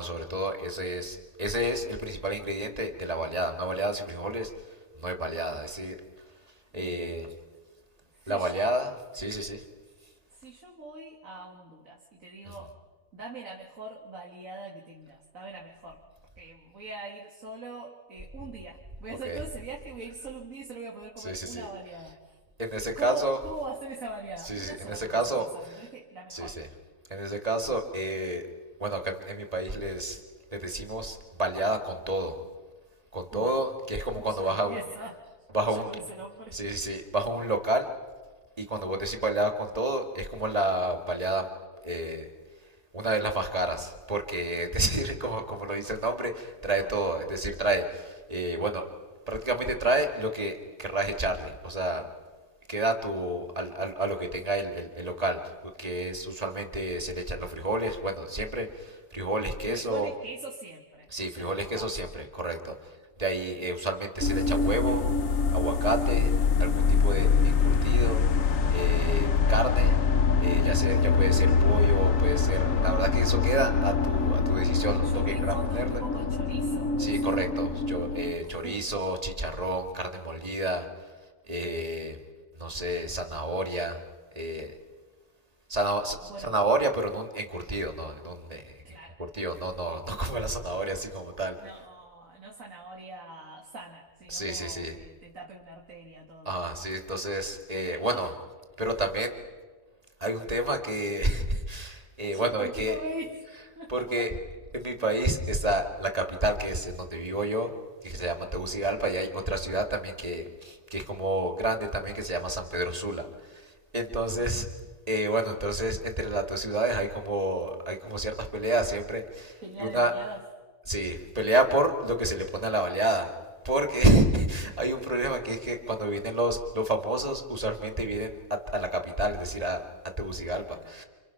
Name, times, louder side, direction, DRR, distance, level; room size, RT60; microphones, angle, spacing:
voice 1, 0.0-4.5 5.0-6.0 6.7-7.3 8.3-9.6 19.2-19.4 21.2-21.7 22.6-23.4 24.5-25.5 26.3-26.7 27.1-28.4 28.8-30.2 30.5-32.3 33.1-34.8 35.5-35.9 36.5-37.9 38.6-41.5 41.8-42.3 42.9-48.8 49.3-50.5 50.8-52.0 52.7-55.4 55.8-58.7 59.1-60.1 61.1-62.7 63.2-65.0 65.5-66.3 66.6-68.3 68.7-70.0 70.4-76.0 77.0-80.9 81.5-82.2 82.6-84.0 84.4-84.7 85.7-88.7 89.3-91.6 94.3-95.0 96.5-98.3 98.8-99.3 100.2-103.0 103.9-104.3 104.7-107.7 108.0-113.3 113.9-114.7 115.1-119.5 119.8-120.1 120.9-123.3 123.6-129.8 130.2-131.0, right 1 dB, 25° right, 4 dB, 2.2 m, -29 dB
voice 2, 6.7-7.1 8.1-8.8 10.3-12.8 13.1-16.1 16.4-22.4 22.9-26.6 33.3-33.6 34.2-35.2 35.7-36.7 46.8-47.0 59.7-61.9 69.2-69.7 71.0-71.1 75.0-77.4 78.4-79.0 86.3-86.5 88.8-89.2 91.6-96.6 97.7-98.3 102.2-103.5 103.8-104.3 108.7-108.8 114.4-114.6 119.6-120.4 130.7-130.9, right 3 dB, 65° right, -1 dB, 2.7 m, -42 dB
sound 1, 64.2-78.3, left 5 dB, 65° left, 1.4 m, -24 dB
28.5 x 28.5 x 5.9 m, 1.4 s
omnidirectional pair, 1.5 m